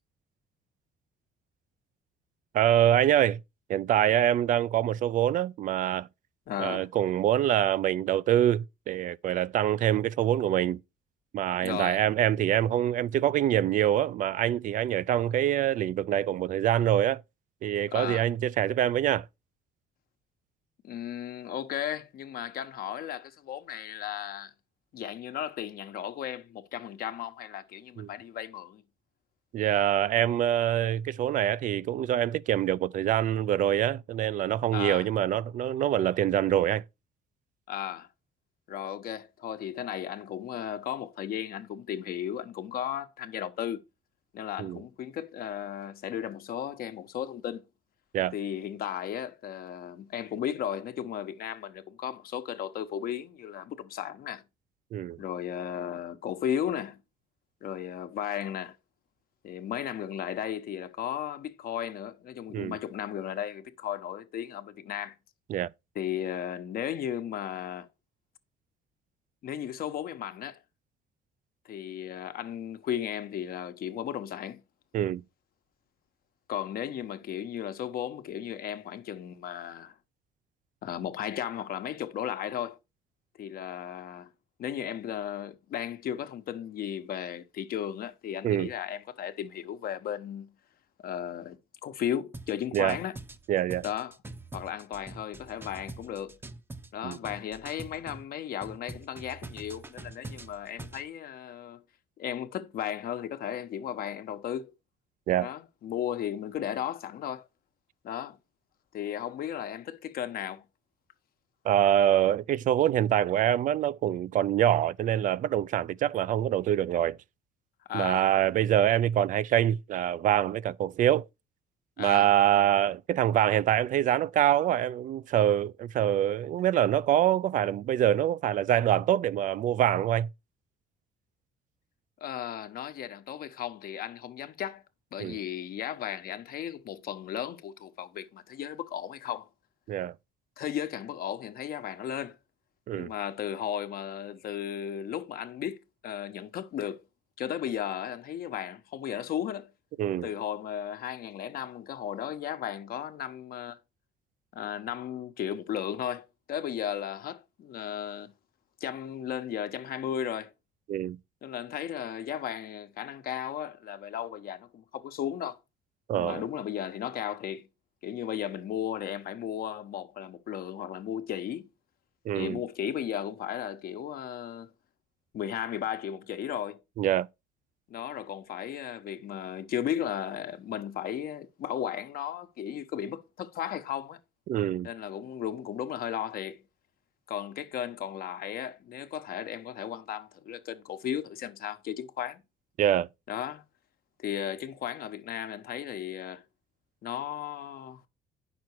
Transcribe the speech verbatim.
Ờ, anh ơi, hiện tại á, em đang có một số vốn á, mà ờ, À, cũng muốn là mình đầu tư để gọi là tăng thêm cái số vốn của mình. Mà hiện tại rồi, em em thì em không em chưa có kinh nghiệm nhiều á, mà anh thì anh ở trong cái ờ, lĩnh vực này cũng một thời gian rồi á, thì có gì à, anh chia sẻ giúp em với nha. ừm, ok, nhưng mà cho anh hỏi là cái số vốn này là dạng như nó là tiền nhàn rỗi của em một trăm phần trăm không, hay là kiểu như mình phải đi vay mượn? Giờ em ờ, cái số này á, thì cũng do em tiết kiệm được một thời gian vừa rồi á, cho nên là nó không nhiều nhưng À, mà nó nó nó vẫn là tiền dần rồi anh. à, rồi ok, thôi thì thế này anh cũng ờ, có một thời gian anh cũng tìm hiểu, anh cũng có tham gia đầu tư, nên là anh Ừ. cũng khuyến khích ờ, sẽ đưa ra một số cho em một số thông tin. Dạ. Thì hiện tại á, ờ, em cũng biết rồi, nói chung là Việt Nam mình cũng có một số kênh đầu tư phổ biến như là bất động sản nè, Ừ. rồi ờ, cổ phiếu nè, rồi ờ, vàng nè. Thì mấy năm gần lại đây thì là có Bitcoin nữa, nói chung cũng mấy Ừ. chục năm gần lại đây thì Bitcoin nổi tiếng ở bên Việt Nam. Dạ. Thì ờ, nếu như mà nếu như cái số vốn em mạnh á thì ờ, anh khuyên em thì là chuyển qua bất động sản. Ừ. Còn nếu như mà kiểu như là số vốn kiểu như em khoảng chừng mà ờ, một hai trăm hoặc là mấy chục đổ lại thôi, thì là nếu như em ờ, đang chưa có thông tin gì về thị trường á thì anh nghĩ Ừ. là em có thể tìm hiểu về bên ờ, cổ phiếu, chơi chứng khoán Dạ. đó. Dạ. Dạ. Đó, hoặc là an toàn hơn thì có thể vàng cũng được. Đó, Ừ. vàng thì anh thấy mấy năm mấy dạo gần đây cũng tăng giá cũng nhiều, nên là nếu như mà em thấy ờ, em thích vàng hơn thì có thể em chuyển qua vàng em đầu tư. Dạ. Đó, mua thì mình cứ để đó sẵn thôi. Đó, thì không biết là em thích cái kênh nào. Ờ, cái số vốn hiện tại của em á, nó cũng còn nhỏ cho nên là bất động sản thì chắc là không có đầu tư được rồi. Mà À, bây giờ em chỉ còn hai kênh là vàng với cả cổ phiếu. Mà à, cái thằng vàng hiện tại em thấy giá nó cao quá, em sợ em sợ không biết là nó có có phải là bây giờ nó có phải là giai đoạn tốt để mà mua vàng không anh? ờ, nói giai đoạn tốt hay không thì anh không dám chắc, bởi Ừ. vì giá vàng thì anh thấy một phần lớn phụ thuộc vào việc mà thế giới bất ổn hay không. Dạ. Thế giới càng bất ổn thì anh thấy giá vàng nó lên. Nhưng Ừ. mà từ hồi mà từ lúc mà anh biết ờ, nhận thức được cho tới bây giờ anh thấy giá vàng không bao giờ nó xuống hết á. Ừ. Từ hồi mà hai nghìn lẻ năm, cái hồi đó giá vàng có năm uh, năm triệu một lượng thôi, tới bây giờ là hết uh, trăm, lên giờ trăm hai mươi rồi. Ừ. Nên là anh thấy là giá vàng khả năng cao á, là về lâu về dài nó cũng không có xuống đâu. Nhưng mà Ờ. đúng là bây giờ thì nó cao thiệt. Kiểu như bây giờ mình mua thì em phải mua một là một lượng hoặc là mua chỉ. Thì mua Ừ. một chỉ bây giờ cũng phải là kiểu uh, mười hai mười ba triệu một chỉ rồi. Dạ. Đó, rồi còn phải uh, việc mà chưa biết là mình phải bảo quản nó kiểu như có bị mất thất thoát hay không á. Ừ. Nên là cũng đúng cũng đúng là hơi lo thiệt. Còn cái kênh còn lại á, nếu có thể thì em có thể quan tâm thử là kênh cổ phiếu thử xem sao, chơi chứng khoán. Dạ. Đó, thì uh, chứng khoán ở Việt Nam anh thấy thì uh, nó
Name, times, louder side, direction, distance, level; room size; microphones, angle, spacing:
voice 1, 2.5-3.4 3.7-6.1 6.6-10.8 11.3-17.2 17.6-19.3 28.0-28.1 29.5-36.8 44.6-44.8 48.1-48.3 54.9-55.2 62.5-62.8 65.5-65.7 74.9-75.2 88.4-88.7 92.7-93.0 93.5-93.8 97.0-97.2 105.3-105.5 111.6-117.2 117.9-121.3 122.0-130.3 135.2-135.4 139.9-140.1 142.9-143.1 150.0-150.3 160.9-161.2 166.1-166.4 172.3-172.6 177.0-177.3 184.5-184.9 192.8-193.1, right 11 dB, 50° right, 0.4 m, -25 dB
voice 2, 6.5-6.9 11.6-12.0 17.9-18.3 20.8-24.5 24.9-28.8 34.7-35.1 37.7-38.1 38.7-43.8 44.3-47.6 48.3-54.4 55.2-57.0 57.6-58.8 59.4-65.1 65.9-67.9 69.4-70.6 71.6-74.6 76.5-79.9 80.8-82.8 83.4-84.3 84.6-90.5 91.0-93.2 93.8-94.1 94.5-96.4 96.9-101.8 102.2-104.7 105.4-107.5 108.0-108.4 108.9-110.6 117.9-118.3 122.0-122.3 132.2-134.8 135.1-139.5 140.6-142.4 142.9-147.0 147.4-149.7 150.2-153.8 154.5-158.3 158.8-160.5 161.4-165.6 166.1-167.7 168.0-171.7 172.3-174.7 175.3-176.8 177.9-184.2 184.8-186.6 187.3-192.4 193.3-193.6 194.2-196.4 197.0-198.0, left 10 dB, 60° left, 1.1 m, -35 dB
sound 1, 92.3-98.2 98.6-101.1, right 2 dB, 15° right, 0.7 m, -44 dB
9.6 x 6.1 x 4.5 m
cardioid pair, 110°, 17 cm